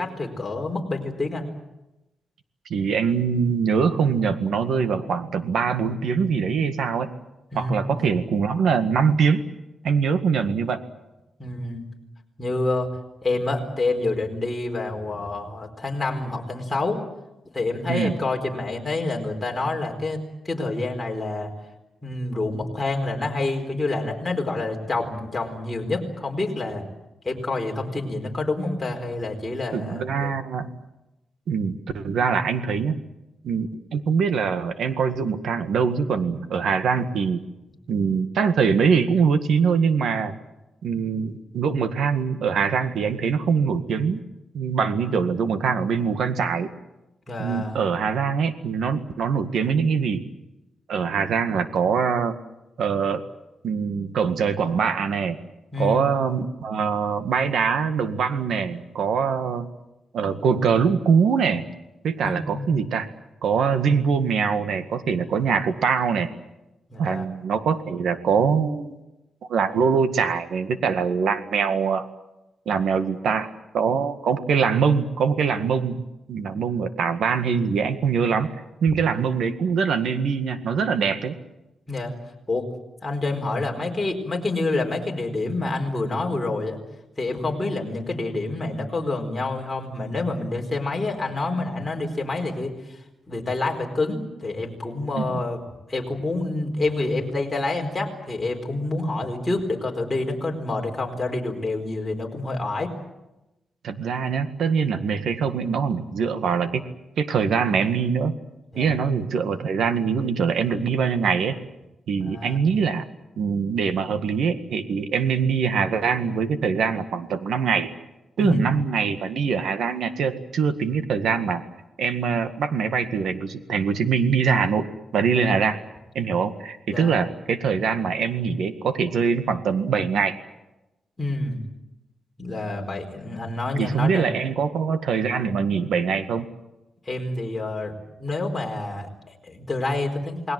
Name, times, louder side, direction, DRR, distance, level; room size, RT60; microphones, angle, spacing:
voice 1, 0.0-1.5 7.5-8.1 11.4-11.9 12.4-12.9 13.2-17.0 17.5-21.5 22.0-26.8 27.2-30.3 47.3-47.8 55.7-56.1 62.5-62.7 66.9-67.3 81.9-82.1 82.5-82.7 83.0-86.8 87.2-93.0 93.3-95.6 95.9-102.9 108.7-108.9 112.2-112.6 118.4-118.8 126.9-127.1 131.2-131.6 132.4-134.3 137.1-140.5, left 2 dB, 15° left, 1 dB, 4.5 m, -27 dB
voice 2, 2.7-7.2 7.5-9.4 9.8-10.8 17.9-18.2 29.7-30.8 31.5-33.0 33.4-37.4 37.9-40.4 40.8-44.2 44.5-46.7 47.4-50.2 50.9-52.4 52.8-53.2 53.6-55.4 55.8-59.7 60.1-61.7 62.0-63.1 63.4-66.3 67.0-69.0 69.5-72.1 72.7-73.5 73.7-76.0 76.3-78.5 78.8-81.4 95.1-95.4 103.8-106.9 107.2-108.3 108.7-111.6 112.1-113.1 113.4-117.9 118.4-121.6 122.0-125.8 126.1-130.3 133.8-136.5, right 6 dB, 70° right, 9 dB, 1.9 m, -23 dB
29.0 x 20.0 x 7.8 m, 0.97 s
wide cardioid pair, 160°, 0 cm